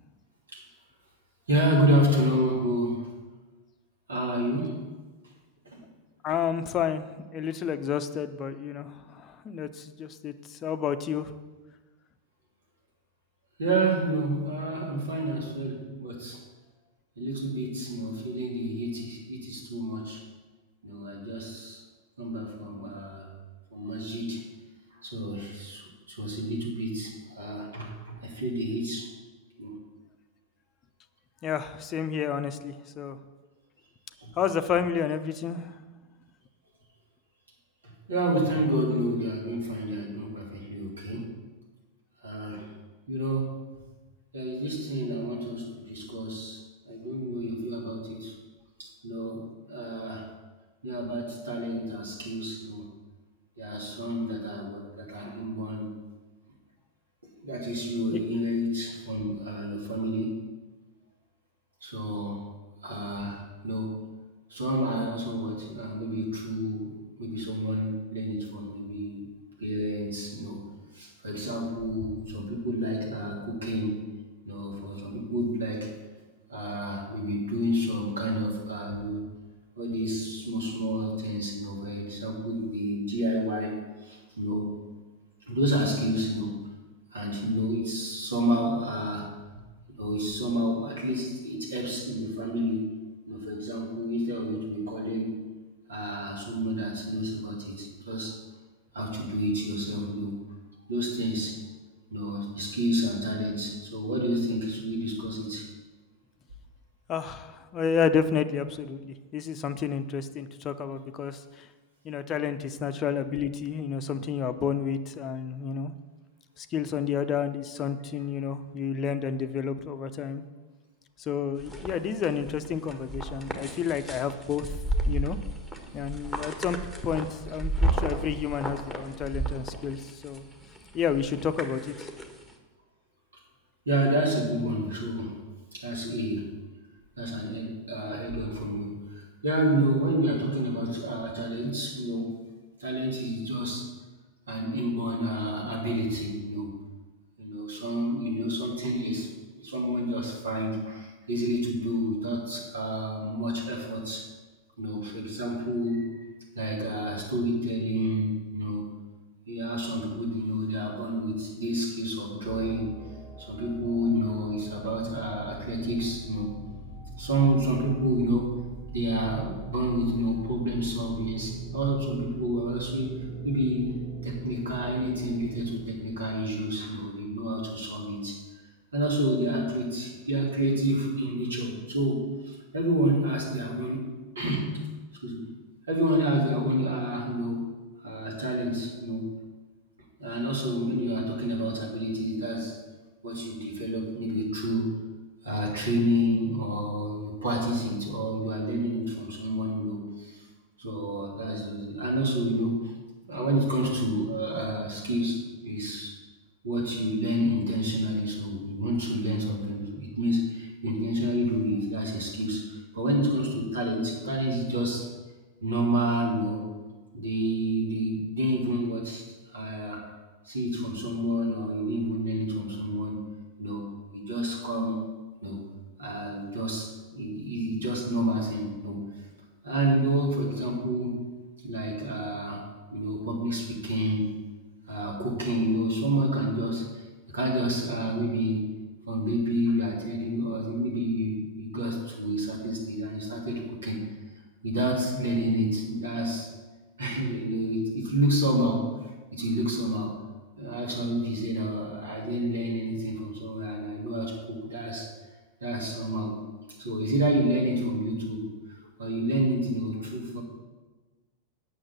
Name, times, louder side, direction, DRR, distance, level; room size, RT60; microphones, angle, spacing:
voice 1, 1.5-3.1 4.1-4.8 5.6-5.8 13.6-16.4 17.2-20.2 20.8-21.8 22.2-23.3 23.7-24.4 25.0-29.1 29.6-29.7 34.2-34.3 37.8-41.3 42.2-42.8 43.1-43.5 44.3-48.3 48.8-50.3 50.8-52.9 53.6-55.9 57.4-60.4 61.8-62.4 62.8-64.1 64.5-66.9 67.2-69.2 69.6-70.6 70.9-73.9 74.5-75.9 76.5-79.2 79.8-83.8 84.0-84.7 85.5-86.5 87.1-89.3 90.0-92.9 93.3-95.4 95.9-98.4 98.9-100.4 100.9-101.6 102.1-105.7 133.9-135.4 135.7-136.5 137.2-142.4 142.8-143.9 144.5-146.7 147.4-154.3 154.8-156.2 156.5-158.9 159.5-162.9 163.4-166.5 167.2-168.6 168.9-173.1 173.4-174.0 174.2-178.4 178.9-184.1 184.3-184.9 185.2-185.5 185.9-187.7 188.0-189.4 190.2-192.8 193.2-194.9 195.4-200.5 200.8-202.9 203.2-206.2 206.6-215.1 215.6-216.6 217.1-220.1 220.4-223.3 223.6-223.8 224.1-225.0 225.4-225.6 226.0-229.0 229.6-231.3 231.6-234.3 234.9-237.1 237.3-238.6 239.1-244.0 244.6-246.5 247.0-248.9 249.3-250.2 250.6-255.1 255.6-256.4 256.8-258.5 259.0-260.4, right 1 dB, 70° right, -1 dB, 2.7 m, -29 dB
voice 2, 6.2-11.3 31.4-33.2 34.4-35.7 58.1-58.2 107.1-111.7 112.0-115.9 116.6-120.4 121.2-124.8 125.0-125.4 125.9-126.8 127.0-130.4 130.9-132.1, left 7 dB, 30° left, 10 dB, 0.7 m, -30 dB
sound 1, 121.6-132.5, right 1 dB, ahead, 1.5 m, -32 dB
sound 2, 162.4-177.3 180.5-180.6 180.9-181.5, right 4 dB, 30° right, 1.5 m, -41 dB
8.8 x 6.6 x 7.3 m, 1.3 s
figure-of-eight pair, 90°, 0 cm